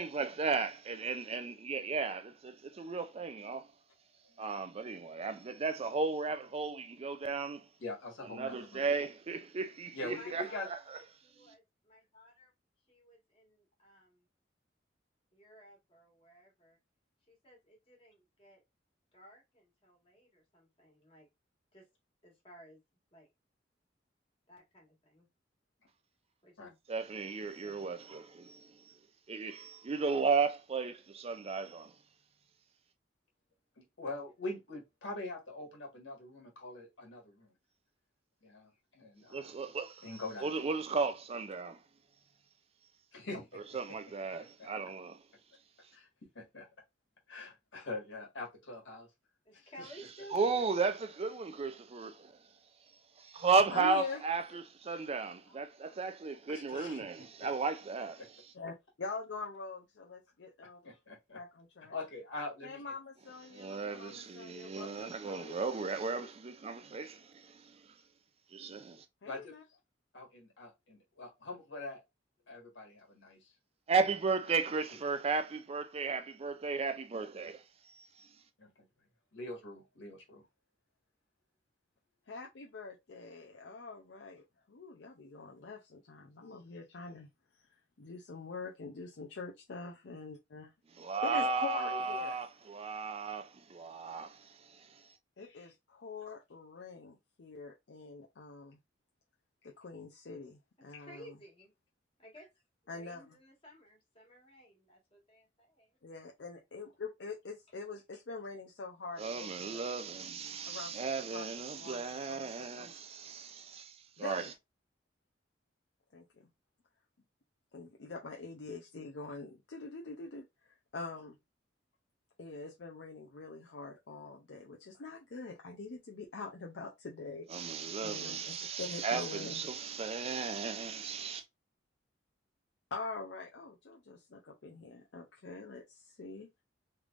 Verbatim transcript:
things like that, and and, and yeah, yeah, it's, it's it's a real thing, you know. Um, but anyway, I, that's a whole rabbit hole we can go down. Yeah, that's a whole another day. Yeah, we, we got. Like just as far as like that kind of thing. Which is Stephanie, you're you're a West Coast. It, you're the last place the sun dies on. Well, we we probably have to open up another room and call it another room. Yeah, and, uh, let's let, let, and go down. We'll, we'll just call it sundown or something like that. I don't know. uh, yeah, after Clubhouse. Oh, that's a good one, Christopher. Clubhouse after sundown. That's that's actually a good room name. I like that. Yeah. Y'all going rogue, so let's get um, back on track. Okay. Uh, hey, Mama Sonia. All right, let's see. Uh, I'm not going rogue. We're at, we're having some good conversation. Just saying. Hey, out in out in well, humble for that. Everybody have a nice. Happy birthday, Christopher. Happy birthday. Happy birthday. Happy birthday. Okay. Leo's rule. Leo's rule. Happy birthday. All right. Ooh, y'all be going left sometimes. I'm over here trying to do some work and do some church stuff. And uh, blah, it is pouring here. Blah, blah. It is pouring here in um, the Queen City. It's um, crazy. I guess I know. In the summer. Summer rain. That's what they say. Yeah, and it it it's it was it's been raining so hard. Summer loving, having a blast. Sorry. Thank you. And you got my A D H D going. Um, yeah, it's been raining really hard all day, which is not good. I needed to be out and about today. Summer loving, happening so fast. All right. Oh, JoJo snuck up in here. Okay, let's see.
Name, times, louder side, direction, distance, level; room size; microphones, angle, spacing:
voice 1, 0.0-3.7 4.4-7.7 8.3-10.8 26.9-28.9 29.3-31.9 39.3-41.8 43.7-45.2 50.3-52.3 53.2-58.2 63.5-67.9 68.5-69.1 73.9-77.5 78.0-78.3 91.0-95.1 109.2-114.5 127.5-131.4, right 4 dB, 35° right, 0.4 m, -35 dB
voice 2, 7.8-8.9 9.9-10.7 26.6-26.7 33.8-37.5 38.4-39.5 40.0-40.6 43.1-43.6 45.9-46.1 46.4-46.7 47.3-49.1 49.5-49.7 56.5-57.0 58.2-58.3 60.8-61.4 61.9-62.9 63.9-64.2 66.8-67.0 69.2-69.8 70.1-72.0 72.5-73.5 78.6-78.7 79.3-80.4, left 2 dB, 90° left, 1.6 m, -44 dB
voice 3, 10.1-12.5 12.9-14.3 15.3-16.8 17.3-18.6 19.1-21.3 21.7-21.9 22.2-22.8 23.1-23.3 24.5-25.3 26.4-26.8 27.1-27.9 49.4-50.7 53.8-54.6 55.4-56.4 101.0-101.7 102.2-102.5 102.8-105.9, equal, 30° left, 1.6 m, -56 dB
voice 4, 53.7-54.2 58.5-60.9 61.3-61.9 62.6-65.7 66.1-66.3 69.2-69.6 82.3-87.3 88.0-90.7 91.2-92.4 95.4-98.8 99.6-101.3 102.9-103.3 106.0-109.8 110.6-110.9 111.3-112.9 114.2-114.5 116.1-116.2 117.7-121.4 122.4-127.5 128.0-129.6 132.9-136.6, left 4 dB, 70° left, 0.6 m, -44 dB
3.4 x 3.3 x 2.5 m
head